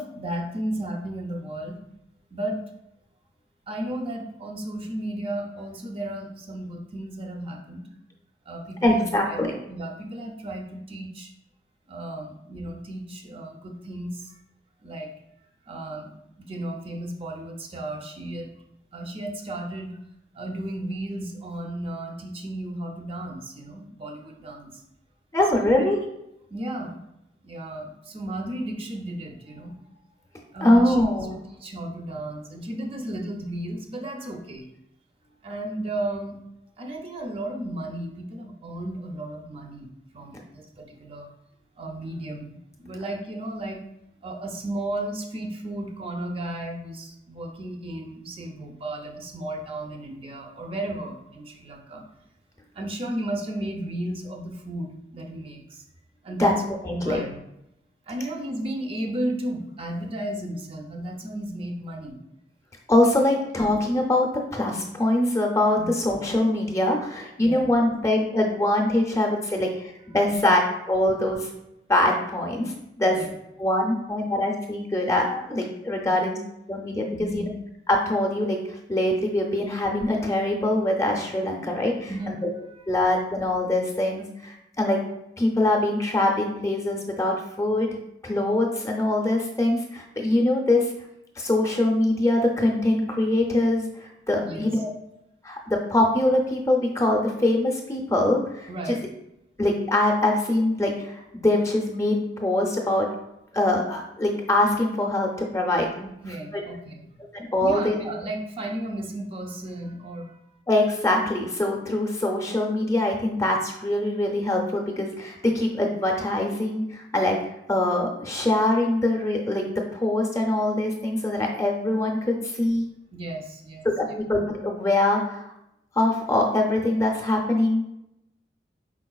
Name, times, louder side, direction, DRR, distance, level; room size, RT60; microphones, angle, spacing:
voice 1, 0.0-1.8 2.3-2.6 3.7-7.8 8.5-11.3 11.9-14.4 14.8-15.1 15.7-18.5 18.9-20.0 20.3-24.7 25.5-25.8 26.5-26.9 27.4-29.8 30.5-31.0 31.6-34.7 35.4-36.4 36.8-39.9 40.1-41.3 41.8-43.8 44.2-52.0 52.7-55.8 56.2-56.5 56.9-57.4 58.1-62.2 65.8-65.9 67.4-67.7 70.3-70.5 73.1-73.3 76.0-76.1 77.1-77.5 82.0-82.4 94.4-94.7 98.7-99.0 106.0-107.0 107.6-110.3 123.1-123.9, right 1 dB, 30° right, 2 dB, 0.5 m, -34 dB
voice 2, 8.8-9.5 25.3-26.0 30.6-31.4 56.4-56.5 56.8-57.2 62.9-70.6 70.9-71.5 71.9-73.2 73.6-76.4 76.7-77.5 77.9-82.3 82.9-85.0 85.4-88.0 88.2-90.9 91.4-94.9 95.4-98.7 99.6-103.1 103.5-105.9 106.5-106.6 107.3-108.0 110.7-117.4 117.7-122.8 124.0-125.4 126.0-127.8, left 1 dB, 15° left, 1 dB, 0.6 m, -23 dB
4.6 x 4.2 x 2.3 m, 0.84 s
head